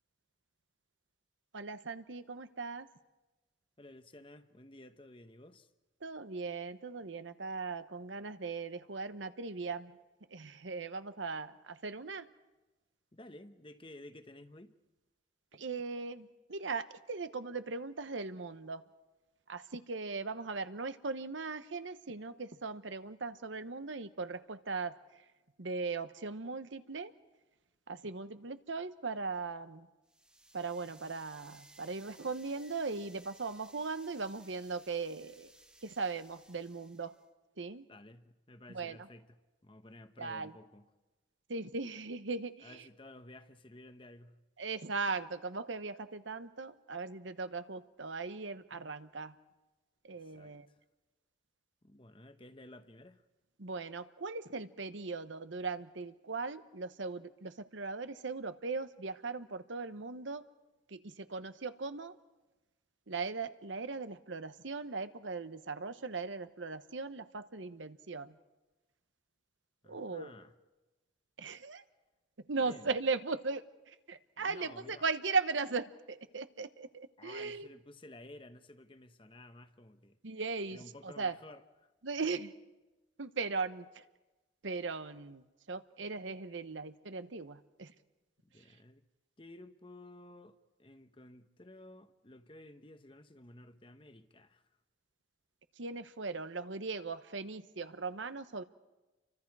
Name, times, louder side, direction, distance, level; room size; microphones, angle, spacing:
voice 1, 1.5-2.9 6.0-9.9 10.3-12.3 15.6-18.8 19.5-24.9 25.6-27.1 27.9-29.9 30.5-35.5 35.8-37.1 37.6-37.8 38.7-39.0 40.2-40.5 41.5-42.9 44.6-49.3 50.0-50.7 53.6-60.4 60.9-62.2 63.1-68.4 69.9-70.3 71.4-71.8 72.5-77.7 80.2-81.3 82.0-82.5 83.2-84.0 84.6-87.9 95.8-98.6, right 4 dB, 80° right, 1.0 m, -38 dB
voice 2, 3.8-5.7 13.1-14.7 37.9-40.9 42.6-44.4 50.1-50.8 51.8-53.2 69.8-70.5 72.6-72.9 74.4-75.1 77.2-80.2 80.7-81.9 88.4-89.0 89.4-94.6, left 1 dB, 25° left, 1.0 m, -54 dB
sound 1, 30.1-37.3, right 1 dB, 5° right, 0.9 m, -60 dB
29.5 x 24.5 x 4.8 m
head